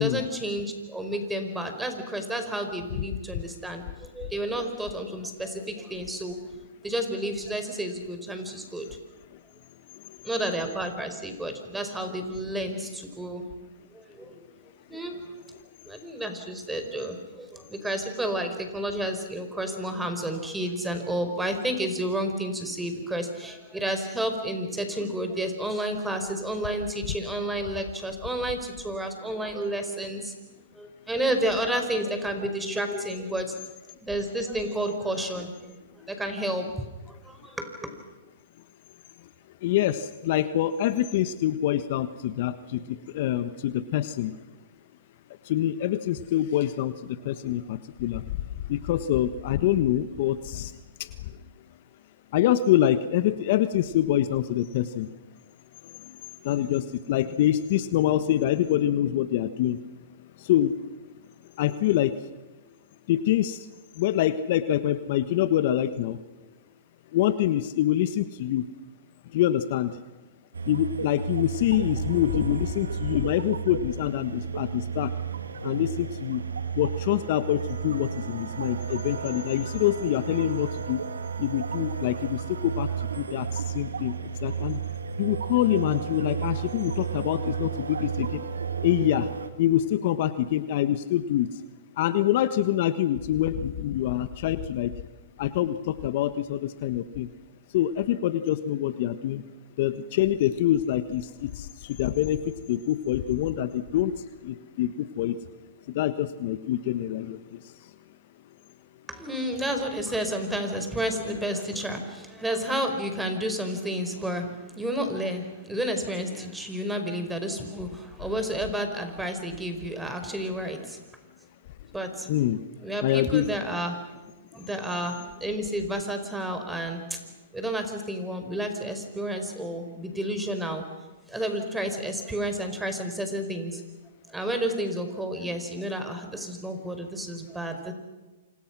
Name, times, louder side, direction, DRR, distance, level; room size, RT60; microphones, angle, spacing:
voice 1, 0.0-6.4 6.8-8.9 10.2-13.5 13.9-14.4 14.9-15.2 15.8-30.3 30.8-33.5 34.0-35.5 36.1-37.9 109.1-121.0 121.9-122.3 122.8-124.0 124.5-127.2 127.5-130.8 131.3-133.8 134.3-137.9, right 1 dB, 5° right, 6 dB, 5.1 m, -31 dB
voice 2, 39.6-44.4 45.4-48.4 48.7-51.4 52.3-55.1 55.8-56.1 56.4-59.8 60.4-60.7 61.6-62.1 63.1-63.7 64.0-66.2 67.1-68.7 69.3-70.0 70.7-75.1 75.6-76.4 76.8-81.0 81.4-84.2 84.4-84.8 85.2-88.4 88.8-89.3 89.6-91.6 92.0-94.9 95.4-97.3 97.7-99.4 99.8-104.1 104.4-105.4 105.9-107.7 122.3-122.7 123.0-123.5, left 12 dB, 55° left, 12 dB, 1.4 m, -26 dB
sound 1, 70.5-89.5, right 6 dB, 90° right, 2.0 m, -33 dB
28.0 x 27.5 x 6.2 m, 1.2 s
hypercardioid pair, 120°, 0 cm